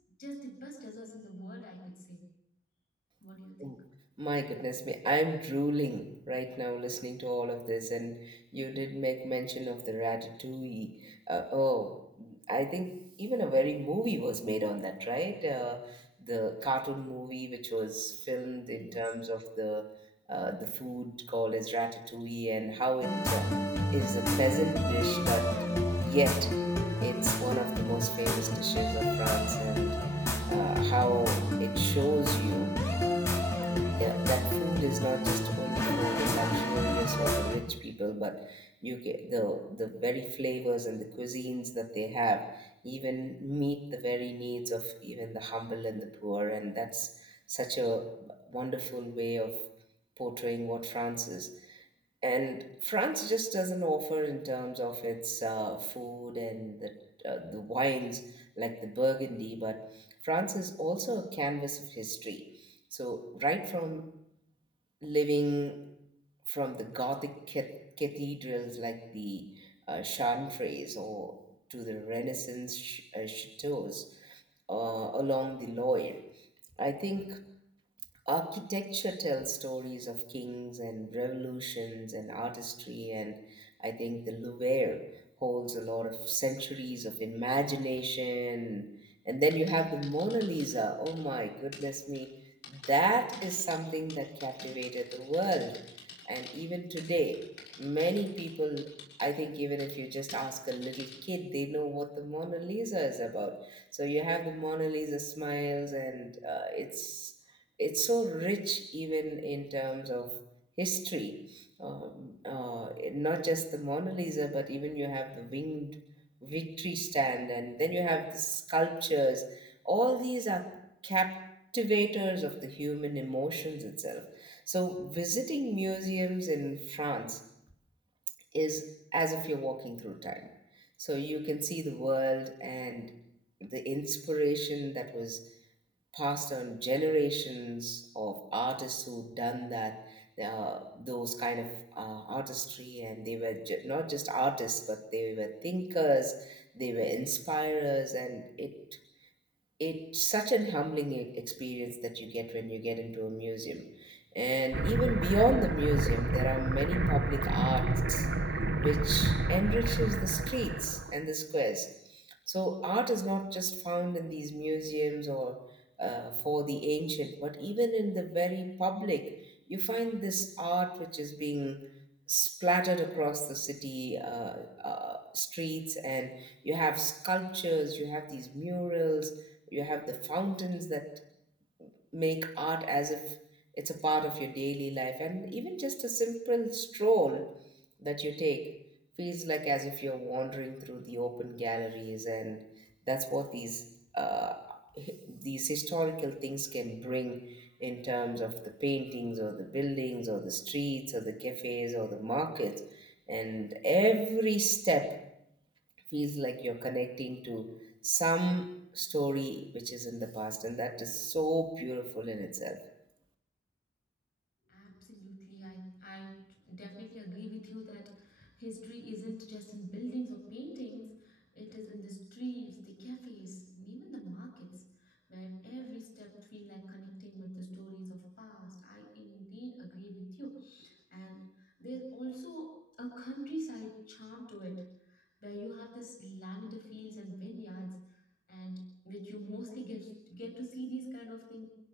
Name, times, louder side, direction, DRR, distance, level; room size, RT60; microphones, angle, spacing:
voice 1, 0.2-2.2 3.2-3.7 18.7-18.9 214.7-238.2 238.5-241.7, right 1 dB, 55° left, 2 dB, 7.8 m, -45 dB
voice 2, 4.2-11.9 12.2-12.9 13.2-19.9 20.3-23.5 23.9-25.5 26.0-26.5 27.0-29.9 30.2-32.7 33.7-49.5 50.2-51.8 52.2-56.9 57.2-64.0 65.0-65.8 66.5-67.7 68.0-71.4 71.7-74.4 74.7-76.2 76.8-77.4 78.3-85.0 85.4-88.9 89.2-92.3 92.7-95.8 96.3-97.4 97.8-98.9 99.2-107.3 107.8-110.3 110.8-115.9 116.4-120.7 121.0-121.4 121.7-127.4 128.5-128.8 129.1-130.5 131.0-133.1 133.6-135.4 136.1-148.7 149.8-158.3 158.8-165.6 166.0-171.8 172.3-179.3 179.7-181.1 181.8-183.2 183.8-187.4 188.0-188.6 189.2-192.6 193.1-193.8 194.1-205.1 206.1-207.7 208.0-208.7 208.9-212.8, right 2 dB, 30° right, 4 dB, 2.7 m, -33 dB
sound 1, 23.0-37.6, left 1 dB, 15° left, 3.1 m, -30 dB
sound 2, 89.3-90.7 91.1-91.2 91.7-91.9 92.1-92.3 92.6-93.0 93.3-96.6 97.0-98.5 98.8-99.3 99.8-99.9 100.3-100.4 100.7-101.2, left 5 dB, 75° left, 7.0 m, -47 dB
sound 3, 154.7-161.1, right 2 dB, 65° right, 1.1 m, -30 dB
28.5 x 17.5 x 7.3 m, 0.77 s
head